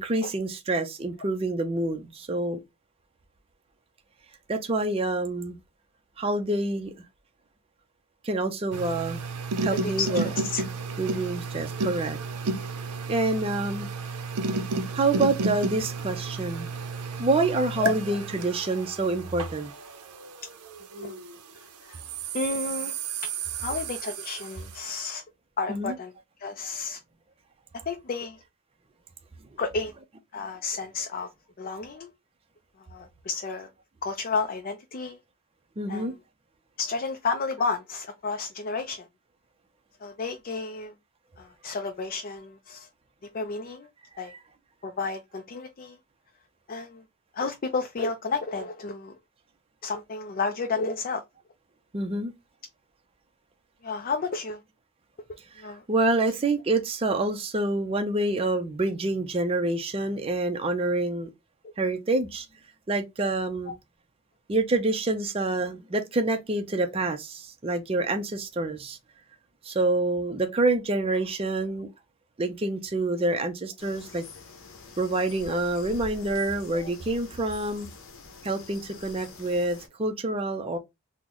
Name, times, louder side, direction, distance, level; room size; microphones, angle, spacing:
voice 1, 0.0-2.6 4.5-5.6 6.2-6.9 8.2-9.2 9.6-10.3 11.0-12.2 13.1-13.9 14.9-16.7 17.2-19.7 25.7-25.9 35.8-36.1 51.9-52.3 55.9-61.3 61.8-62.5 62.9-63.7 64.5-69.0 69.6-71.9 72.4-74.2 75.0-77.9 78.4-80.8, right 2 dB, 25° right, 0.4 m, -27 dB
sound 1, 8.7-21.4 21.9-24.8, right 4 dB, 90° right, 0.5 m, -33 dB
voice 2, 9.7-10.7 17.8-18.2 20.9-21.2 21.5-22.0 22.3-22.9 23.6-25.2 25.6-26.1 26.4-27.0 27.7-28.4 29.6-29.9 30.3-31.3 31.6-32.1 32.8-33.7 34.0-35.2 35.9-36.1 36.8-39.1 40.0-40.9 41.4-42.9 43.3-43.9 44.2-44.3 44.8-46.0 46.7-47.0 47.3-49.2 49.8-51.2 53.8-54.6 55.6-55.8 76.7-76.9, left 4 dB, 40° left, 0.4 m, -31 dB
sound 2, 73.8-79.9, left 3 dB, 60° left, 0.8 m, -46 dB
3.7 x 2.1 x 2.9 m
head